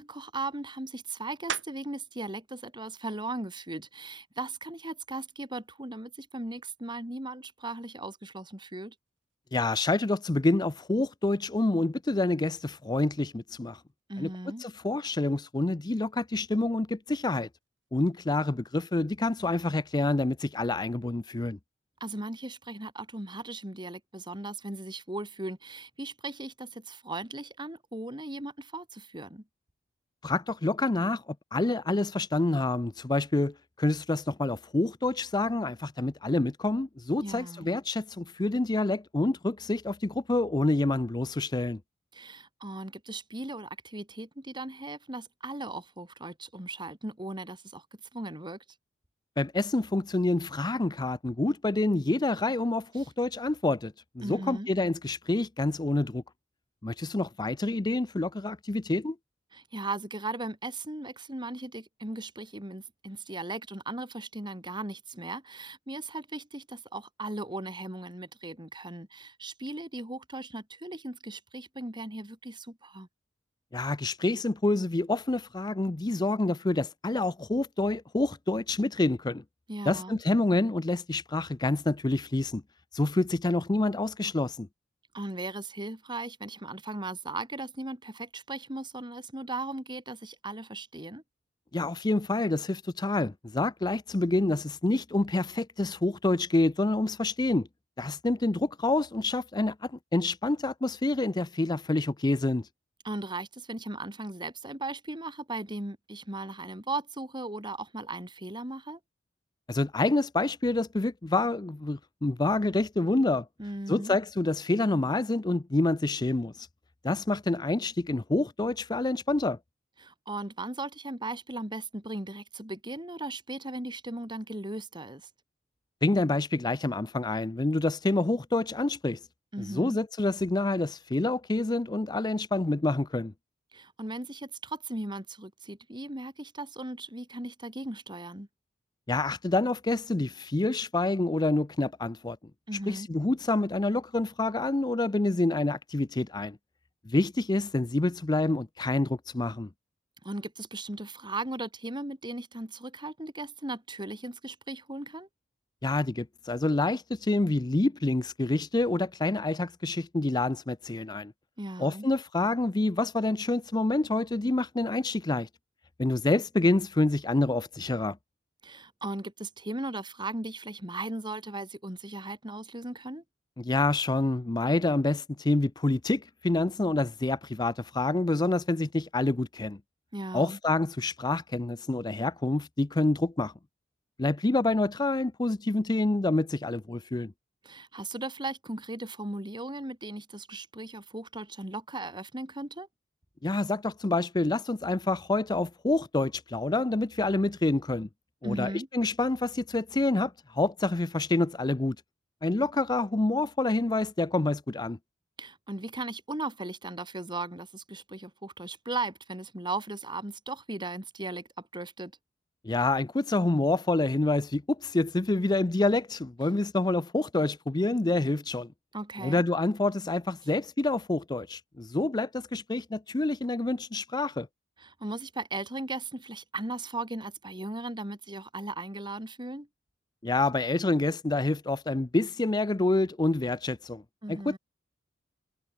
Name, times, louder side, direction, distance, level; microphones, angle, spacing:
voice 1, 0.0-8.9 14.1-14.6 22.0-29.4 37.2-37.7 42.1-47.8 48.1-48.6 54.2-54.7 59.5-73.1 79.7-80.2 85.1-91.2 103.0-109.0 113.6-114.2 120.0-125.3 129.5-130.0 133.7-138.5 142.7-143.1 150.2-155.3 161.6-162.1 168.6-173.2 180.1-180.6 187.6-192.9 198.4-198.9 205.4-212.1 218.9-219.4 224.8-229.7 234.2-234.6, right 2 dB, 25° right, 3.3 m, -37 dB
sound 1, 1.5-2.1 2.6-7.1 7.6-12.8 13.0-18.7, right 7 dB, 80° right, 2.9 m, -48 dB
voice 2, 9.5-13.8 14.2-14.3 14.6-17.5 17.9-21.6 30.2-31.2 31.5-41.8 49.4-56.2 56.8-59.2 73.7-79.4 79.9-82.6 82.9-84.7 91.7-97.7 98.0-102.7 109.7-113.5 113.9-116.7 117.0-119.6 126.0-129.2 129.6-133.3 139.1-142.4 142.9-146.6 147.1-149.7 155.8-161.3 161.8-165.5 166.0-168.2 173.6-179.8 180.3-183.5 184.2-187.3 193.4-198.1 198.4-202.0 202.4-205.0 212.6-218.7 219.2-224.5 230.2-234.0 234.3-234.6, left 2 dB, 20° left, 0.5 m, -27 dB
head